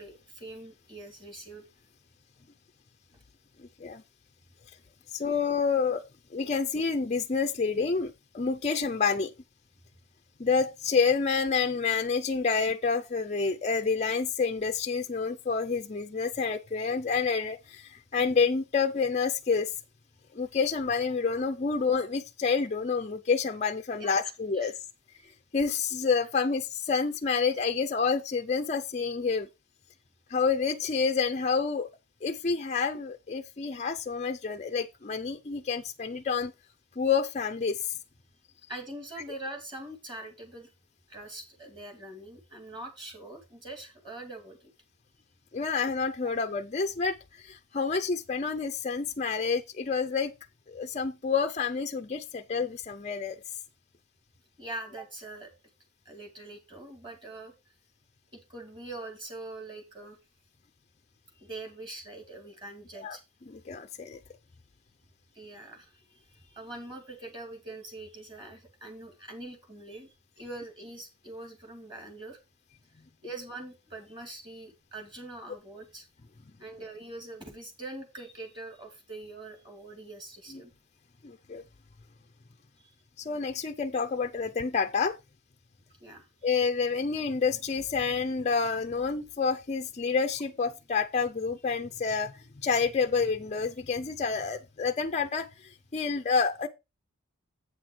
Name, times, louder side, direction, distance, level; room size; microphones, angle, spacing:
voice 1, 0.0-1.7 23.9-24.2 24.5-24.7 38.7-40.7 41.1-44.7 54.6-55.5 56.0-57.5 58.3-60.2 61.3-63.2 65.3-72.4 73.2-76.1 76.6-80.7 82.8-82.9 86.0-86.3, right 2 dB, 20° right, 2.5 m, -43 dB
voice 2, 3.6-4.0 5.1-6.0 6.3-9.3 10.4-19.7 20.3-24.7 25.2-29.5 30.3-31.9 32.2-36.5 37.0-38.0 45.5-50.3 50.7-53.4 62.9-63.2 63.5-64.2 80.5-80.6 81.2-81.6 83.2-85.2 86.4-95.5 95.9-96.7, left 5 dB, 30° left, 0.5 m, -28 dB
8.5 x 5.9 x 4.6 m
head